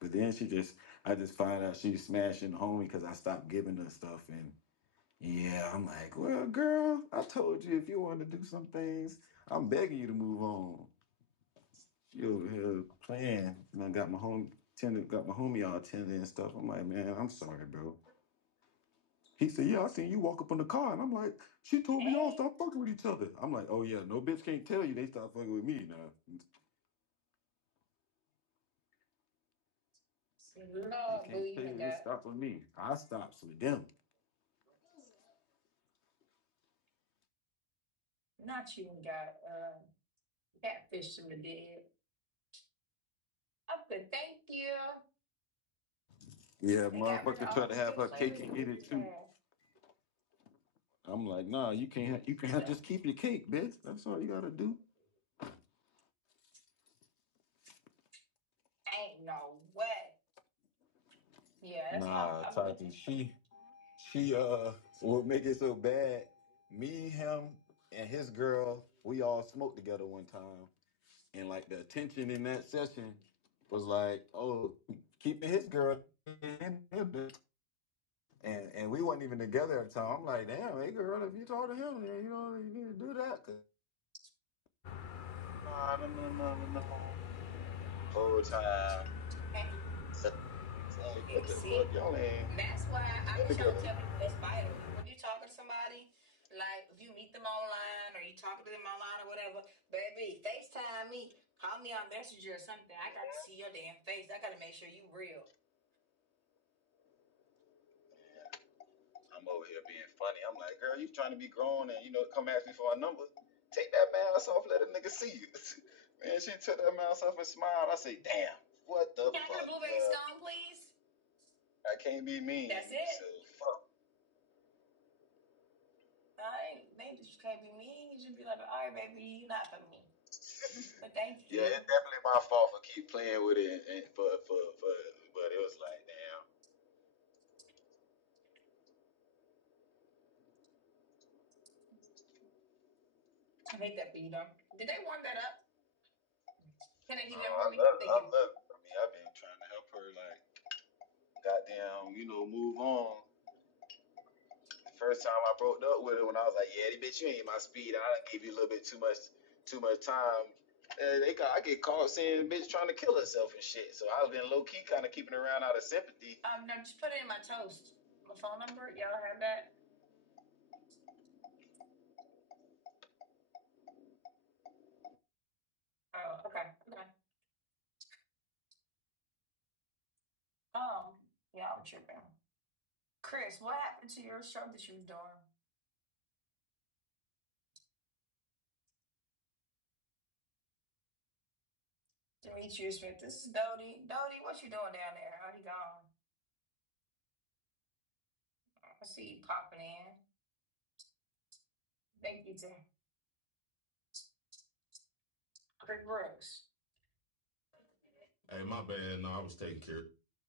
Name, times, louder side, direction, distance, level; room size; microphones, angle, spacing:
voice 1, 0.0-4.5 5.2-10.9 12.1-14.5 14.8-18.0 19.4-26.4 31.3-33.9 46.2-46.4 46.6-49.1 51.0-54.8 55.4-55.6 61.9-66.2 66.7-67.6 67.9-70.7 71.3-73.1 73.7-76.0 76.3-77.3 78.4-83.6 85.6-87.2 88.1-89.1 90.1-90.3 91.0-92.5 93.4-93.8 94.2-94.3 103.2-103.5 108.2-108.6 109.3-113.3 113.7-118.6 118.9-120.2 121.8-122.8 123.1-123.8 130.4-131.0 131.5-136.4 143.7-143.8 147.3-148.5 148.8-150.4 150.7-150.8 151.4-153.2 154.7-159.3 159.7-160.5 161.0-166.4, left 8 dB, 70° left, 1.0 m, -36 dB
voice 2, 22.0-22.4 30.4-32.1 34.7-34.8 38.4-39.9 40.6-41.8 42.5-42.6 43.7-45.0 46.9-49.3 52.6-52.7 58.8-60.1 61.6-62.7 89.5-89.8 91.3-91.4 91.6-91.8 92.5-93.9 94.2-101.3 101.6-105.5 115.9-116.0 119.3-120.9 122.7-123.2 126.4-130.0 131.0-131.8 143.7-145.5 146.6-146.7 147.1-148.1 166.4-167.8 168.2-169.6 176.1-177.1 180.7-181.3 181.5-182.3 183.2-185.4 192.4-196.0 198.8-200.2 202.2-202.8 204.1-204.2 205.8-206.6, right 1 dB, 30° right, 3.3 m, -43 dB
sound 1, 84.8-95.0, left 6 dB, 50° left, 0.8 m, -41 dB
voice 3, 208.1-210.0, left 1 dB, 30° left, 2.9 m, -43 dB
14.0 x 6.7 x 3.3 m
omnidirectional pair, 1.2 m